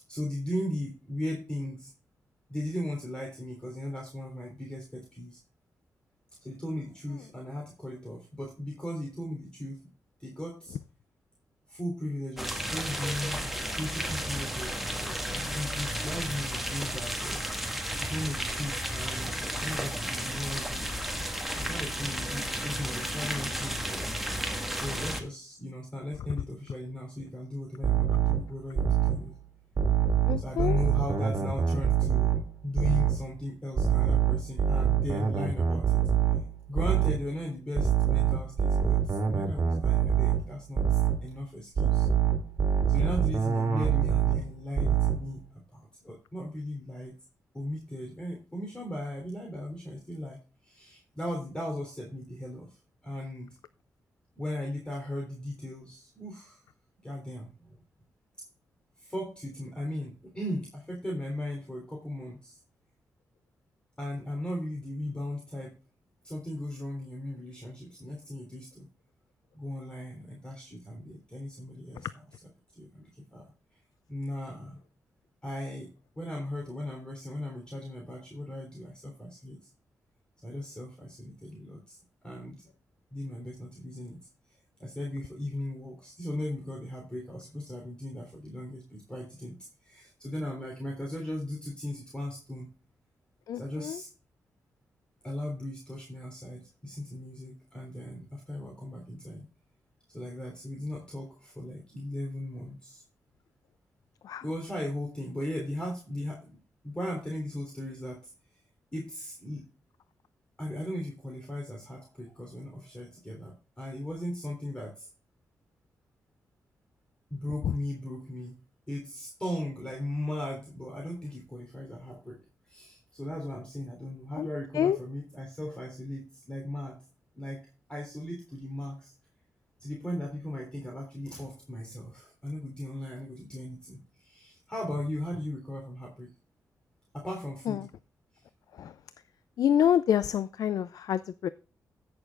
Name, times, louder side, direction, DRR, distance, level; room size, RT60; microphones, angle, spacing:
voice 1, 0.1-1.9 2.5-5.4 6.4-9.8 10.2-10.7 11.7-17.5 18.0-21.1 21.5-24.1 24.7-29.3 30.4-32.3 32.6-36.0 36.7-42.1 42.9-45.4 45.7-47.1 47.5-52.8 53.0-53.5 54.4-56.6 57.0-57.8 59.0-62.6 64.0-65.7 66.2-68.9 69.5-72.4 72.7-73.5 74.1-74.8 75.4-75.9 76.1-79.6 80.4-82.0 82.2-82.7 83.1-84.2 84.8-89.6 89.8-92.7 93.5-94.1 95.2-99.4 100.1-103.0 104.4-106.6 106.8-108.3 108.9-109.6 110.6-115.1 117.3-118.6 118.9-122.4 122.7-127.0 127.3-127.6 127.9-129.1 129.8-136.3 137.1-137.9, left 1 dB, 15° left, 0 dB, 3.4 m, -37 dB
sound 1, 12.4-25.2, equal, 5° right, 1.9 m, -33 dB
sound 2, 27.8-29.3 29.8-32.5 32.8-33.3 33.8-37.3 37.8-40.5 40.8-41.3 41.8-44.5 44.8-45.3, right 8 dB, 50° right, 2.3 m, -25 dB
voice 2, 30.3-30.8 93.5-94.0 104.3-104.4 124.4-124.5 124.8-125.0 137.7-137.8 138.8-138.9 139.6-141.5, left 9 dB, 75° left, 16 dB, 0.4 m, -27 dB
17.0 x 6.8 x 2.4 m, 0.35 s
cardioid pair, 85°, 6 cm